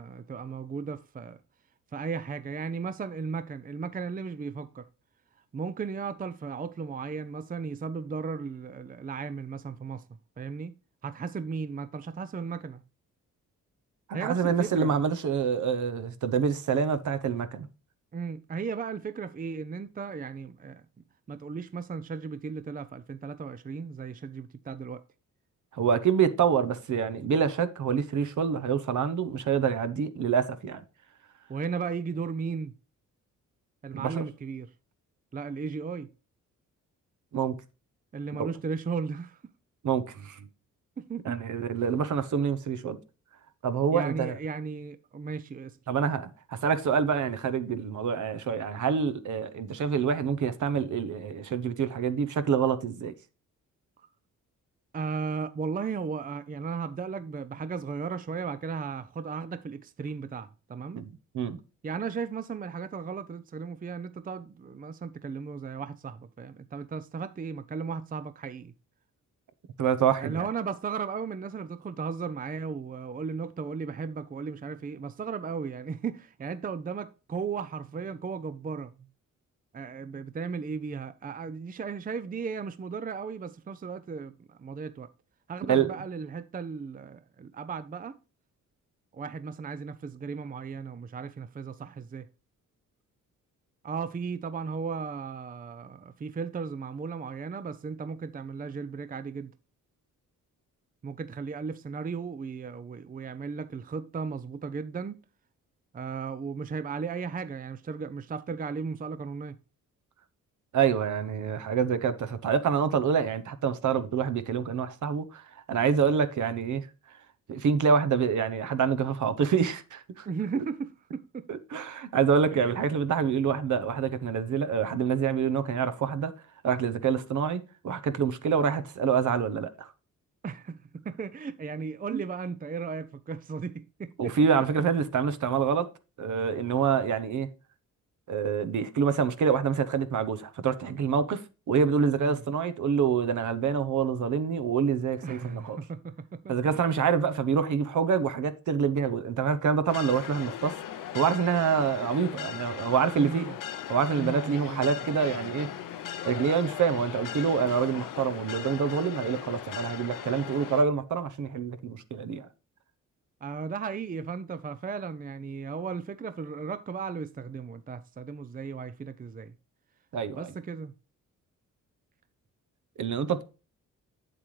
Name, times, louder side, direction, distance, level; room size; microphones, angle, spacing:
voice 1, 0.0-1.4 1.9-4.9 5.5-10.0 10.4-10.7 11.0-12.8 14.1-15.0 18.1-20.8 21.3-25.0 31.5-32.7 33.8-34.7 35.3-36.1 38.1-39.4 41.0-41.4 43.9-45.8 54.9-61.0 61.8-68.7 70.2-78.9 79.7-85.1 85.5-88.2 89.1-92.3 93.8-99.5 101.0-105.2 105.9-109.6 120.3-121.5 122.5-122.7 130.4-134.3 134.7-134.8 142.2-142.4 145.2-146.9 153.1-153.5 154.2-154.9 163.4-169.5 170.3-170.9, right 5 dB, 25° right, 0.5 m, -35 dB
voice 2, 14.2-17.7 25.7-30.8 33.9-34.3 37.3-37.5 38.3-38.5 39.8-40.5 41.2-43.0 43.6-44.4 45.9-53.1 60.9-61.1 61.3-61.6 69.8-70.5 85.7-85.9 110.7-115.4 115.7-116.9 117.5-120.3 121.5-126.3 126.6-129.9 132.1-132.2 134.2-135.9 136.2-137.5 138.3-141.4 141.7-145.8 146.5-150.8 151.1-153.6 153.9-155.7 156.2-162.5 170.1-170.5 173.0-173.4, right 6 dB, 65° right, 0.9 m, -26 dB
sound 1, 149.9-160.8, left 10 dB, 80° left, 0.8 m, -38 dB
7.7 x 7.7 x 3.1 m
cardioid pair, 85°, 32 cm